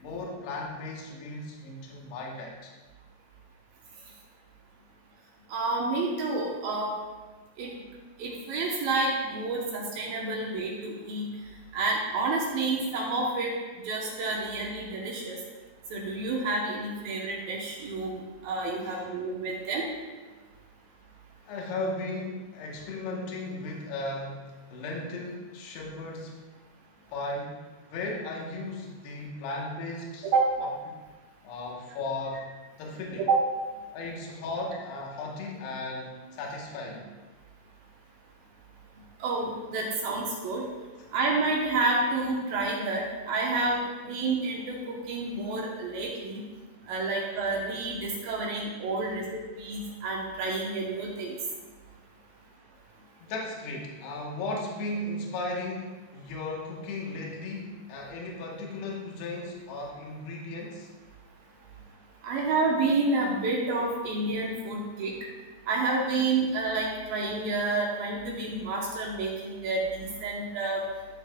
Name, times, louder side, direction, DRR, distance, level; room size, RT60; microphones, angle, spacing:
voice 1, 0.0-2.7 18.8-19.2 21.4-26.4 27.1-27.6 27.9-30.3 31.4-32.4 32.8-33.3 33.9-37.0 53.2-60.9, left 2 dB, 75° left, -1 dB, 3.2 m, -36 dB
voice 2, 5.5-6.9 7.6-7.7 8.2-11.3 11.7-13.5 13.8-15.4 15.9-19.9 30.3-30.5 33.3-33.4 39.2-40.6 41.1-46.4 46.9-51.3 62.2-65.1 65.7-70.8, right 3 dB, 70° right, -2 dB, 2.5 m, -29 dB
13.0 x 7.0 x 2.3 m, 1.3 s
omnidirectional pair, 4.9 m